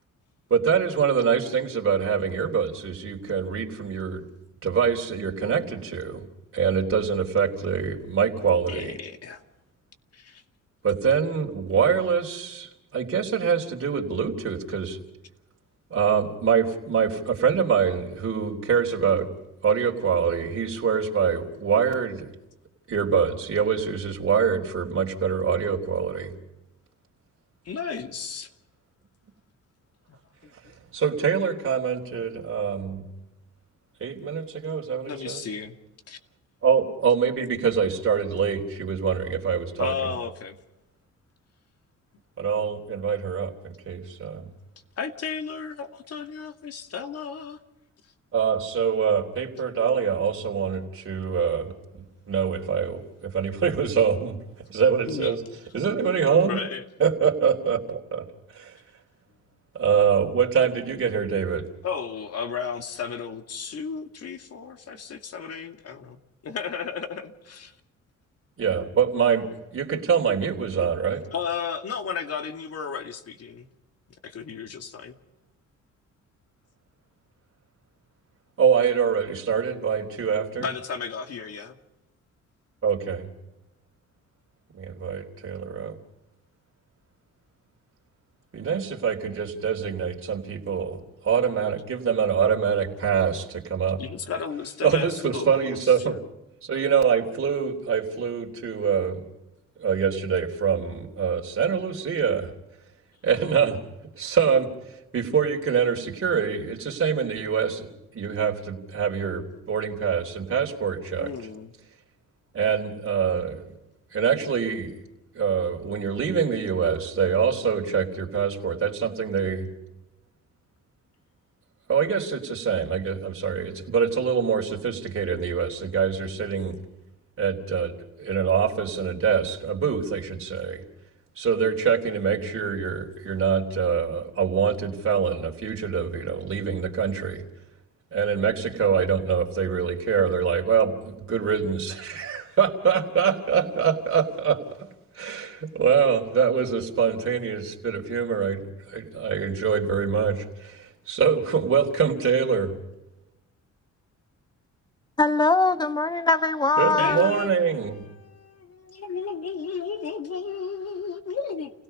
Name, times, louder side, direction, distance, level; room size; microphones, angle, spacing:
voice 1, 0.5-4.2 4.6-6.3 6.5-9.0 10.8-15.0 15.9-19.3 19.6-22.3 22.9-26.3 30.9-33.0 34.0-35.4 36.6-40.1 42.4-44.5 48.3-51.7 52.3-54.4 54.7-55.4 55.7-56.6 57.0-58.3 58.5-58.8 59.7-61.7 68.6-71.2 78.6-80.7 82.8-83.3 84.7-86.0 88.5-94.0 94.8-96.2 96.6-99.2 99.8-102.5 103.2-103.8 104.2-107.9 108.1-111.3 112.5-113.8 114.1-114.9 115.3-119.7 121.9-126.8 127.4-130.8 131.3-137.4 138.1-144.6 145.1-152.8 156.8-158.0, right 7 dB, 45° right, 3.4 m, -24 dB
voice 2, 8.7-9.4 10.1-10.4 27.7-28.5 35.1-35.7 36.1-36.2 39.8-40.6 45.0-47.6 55.1-55.3 56.4-56.8 61.8-66.2 66.4-67.7 71.3-73.7 74.2-75.2 80.6-81.8 94.0-96.2 111.2-111.7 157.0-161.7, left 6 dB, 55° left, 2.3 m, -33 dB
voice 3, 155.2-157.4, left 3 dB, 15° left, 1.2 m, -22 dB
29.5 x 17.0 x 5.5 m
cardioid pair, 90°, 30 cm